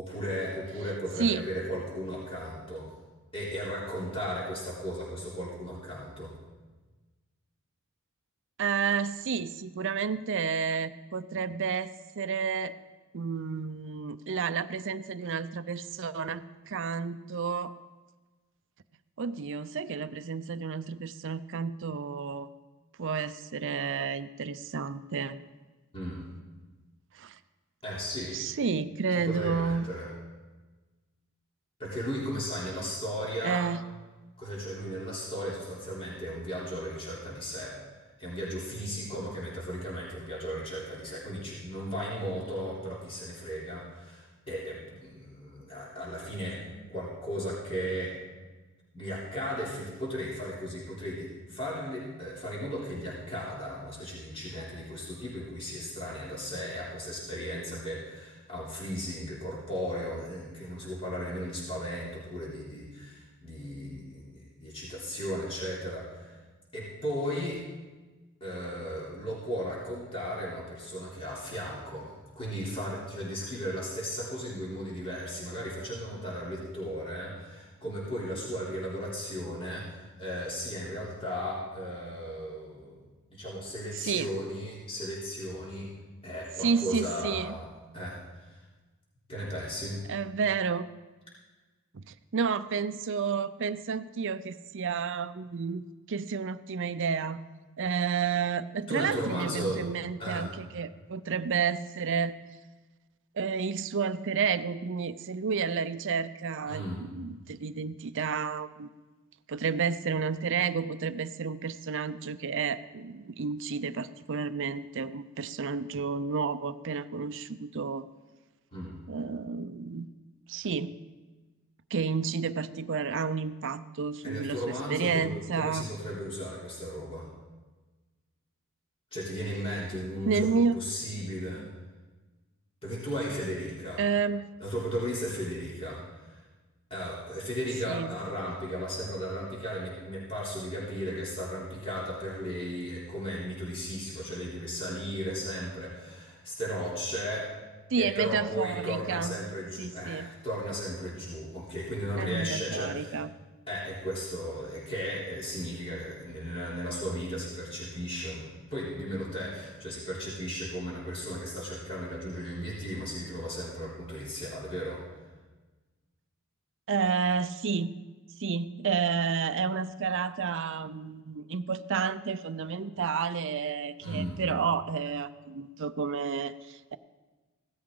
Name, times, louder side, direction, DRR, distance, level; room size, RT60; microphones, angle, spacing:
voice 1, 0.0-2.9 3.3-6.4 25.9-26.3 27.8-28.4 29.1-30.1 31.8-33.7 34.4-37.8 38.2-48.1 48.9-66.4 66.7-67.6 68.4-72.1 72.4-83.0 83.3-85.9 86.2-87.7 87.9-88.2 88.5-88.6 89.3-90.0 98.9-99.9 100.2-100.6 106.7-107.0 118.7-118.9 124.2-127.3 129.1-131.6 132.8-134.0 134.6-136.4 136.9-147.5 148.0-153.2 153.7-165.0 174.0-174.4, equal, 25° left, -6 dB, 3.4 m, -36 dB
voice 2, 8.6-12.7 13.1-17.7 19.2-22.5 23.0-25.4 27.1-27.4 28.3-29.9 33.4-33.8 84.0-84.3 86.6-87.6 90.1-90.9 91.9-97.4 97.8-102.3 103.4-108.9 109.5-118.0 119.1-120.1 120.5-121.0 121.9-125.9 130.3-130.8 134.0-134.5 137.9-138.1 147.9-149.4 149.8-150.3 152.2-153.3 166.9-167.9 168.4-177.0, right 5 dB, 60° right, 14 dB, 0.5 m, -31 dB
16.5 x 13.5 x 3.8 m, 1.2 s
head